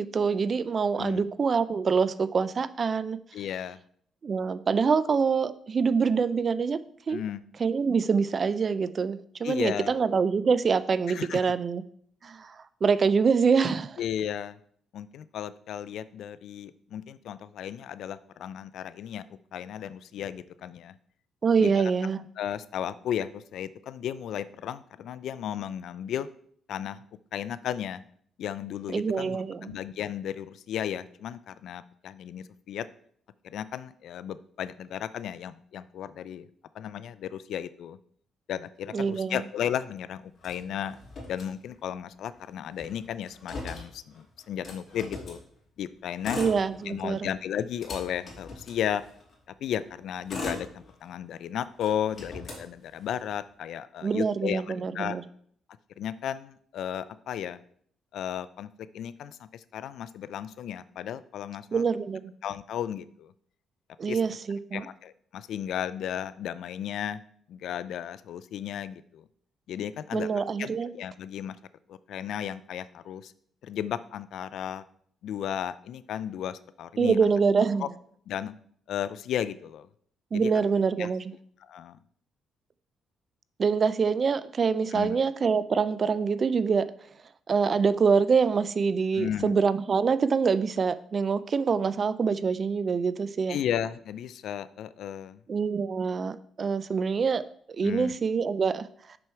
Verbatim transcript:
Gitu, jadi mau adu Mhm. kuat, memperluas kekuasaan. Iya. Nah, padahal kalau hidup berdampingan aja kayak Mhm. kayaknya bisa-bisa aja gitu. Cuman ya kita Iya. nggak tahu juga sih apa yang di pikiran mereka juga sih ya. Iya, mungkin kalau kita lihat dari mungkin contoh lainnya adalah perang antara ini ya, Ukraina dan Rusia gitu kan ya. Oh, Di iya mana kan, iya. eee, setahu aku ya, Rusia itu kan dia mulai perang karena dia mau mengambil tanah Ukraina kan ya, yang dulunya itu Iya kan iya merupakan iya. bagian dari Rusia ya, cuman karena pecahnya Uni Soviet, akhirnya kan, eee, be banyak negara kan ya yang yang keluar dari, apa namanya, dari Rusia itu. Dan akhirnya kan Rusia Iya. mulailah menyerang Ukraina, dan mungkin kalau nggak salah karena ada ini kan ya, semacam sen senjata nuklir gitu di Ukraina, Iya, yang mau sempet. diambil lagi oleh, eee, Rusia. Tapi ya karena juga ada campur tangan dari NATO, dari negara-negara barat kayak, eee, Benar UK, benar benar Amerika, benar. akhirnya kan, eee, apa ya, eee, konflik ini kan sampai sekarang masih berlangsung ya, padahal kalau nggak salah Benar tuh udah benar. bertahun-tahun gitu. Tapi Iya sih, sepertinya kayak Kak. masih masih nggak ada damainya, nggak ada solusinya gitu. Jadinya kan agak Benar, kasihan akhirnya kan ya bagi masyarakat Ukraina yang kayak harus terjebak antara dua ini kan, dua superpower Iya, ini, dua antara negara. NATO dan, eee, Rusia gitu loh. Jadi Benar agak benar kasihan benar. sih, heeh. Dan kasihannya kayak Mhm. misalnya kayak perang-perang gitu juga, eee, ada keluarga yang masih di Mmm. seberang sana kita nggak bisa nengokin kalau nggak salah aku baca-bacanya juga gitu sih ya. Iya, nggak bisa, heeh. Iya, eee, sebenarnya ini Mmm. sih agak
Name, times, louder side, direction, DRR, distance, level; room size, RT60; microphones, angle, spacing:
voice 1, 0.0-3.2 4.2-6.8 7.1-7.2 7.6-11.8 12.2-12.6 12.8-14.0 21.4-22.2 28.9-29.7 38.9-39.4 46.4-47.3 54.0-55.2 61.7-62.3 64.0-64.9 70.1-71.0 77.0-77.9 80.3-81.3 83.6-86.9 87.5-93.6 95.5-97.4 97.7-99.2, right 5 dB, 45° right, 15 dB, 0.4 m, -25 dB
voice 2, 3.3-3.8 7.1-7.4 9.4-10.0 11.1-11.5 14.0-14.6 14.9-19.3 19.5-21.0 21.6-21.9 22.4-26.3 26.7-27.0 27.3-28.0 28.4-32.9 33.4-36.5 36.7-38.0 38.5-41.0 41.3-45.4 45.8-46.4 46.9-49.0 49.6-54.6 54.9-55.2 56.0-57.6 58.1-61.8 62.4-63.3 64.1-64.4 64.7-67.2 67.5-69.3 69.7-70.3 70.6-71.6 71.9-73.3 73.6-74.8 75.2-77.3 77.8-77.9 78.3-78.6 78.9-79.9 80.3-80.6 81.0-81.1 81.6-82.0 84.9-85.2 89.2-89.5 93.5-95.4 97.8-98.2, left 9 dB, 75° left, 16 dB, 0.4 m, -34 dB
Motor vehicle (road), 40.4-42.0 42.3-42.4 42.7-45.4 46.1-47.1 47.5-49.3 49.9-51.3 51.8-53.3, left 2 dB, 45° left, 2.7 m, -40 dB
6.2 x 6.1 x 4.5 m, 0.62 s
cardioid pair, 90°, 0 cm